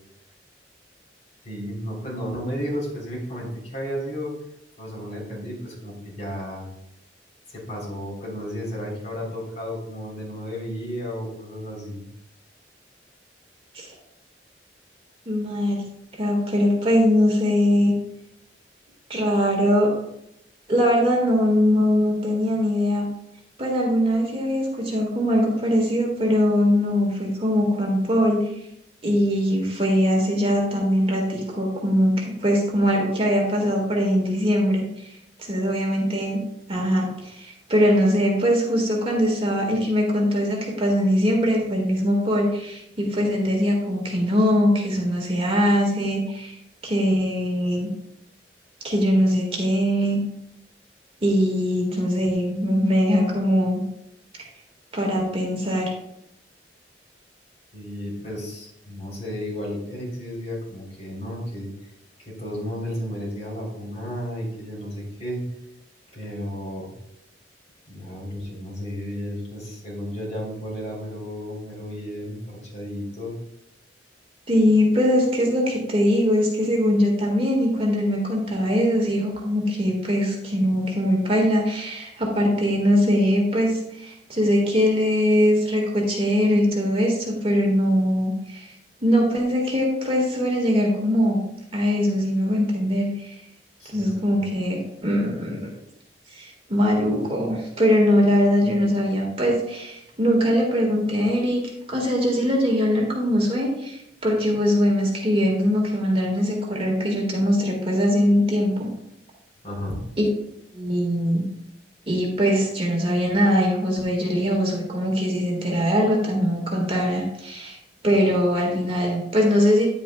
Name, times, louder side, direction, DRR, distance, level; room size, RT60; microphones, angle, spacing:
voice 1, 1.4-4.3 4.8-6.7 7.5-12.0 57.7-61.7 62.3-65.4 66.1-66.9 67.9-73.3 93.8-94.4 109.6-110.0, equal, 40° left, -2 dB, 3.5 m, -33 dB
voice 2, 15.3-15.9 16.1-17.9 19.1-19.9 20.7-23.1 23.6-28.4 29.0-34.8 35.4-36.4 36.7-46.6 46.8-47.9 48.8-50.2 51.2-53.8 54.9-55.9 74.5-88.6 89.0-91.4 91.7-93.3 93.9-95.6 96.3-101.6 101.9-108.9 110.2-110.3 110.7-111.4 112.1-117.8 118.0-119.9, equal, 35° right, -1 dB, 1.8 m, -21 dB
9.6 x 9.0 x 2.3 m, 0.79 s
head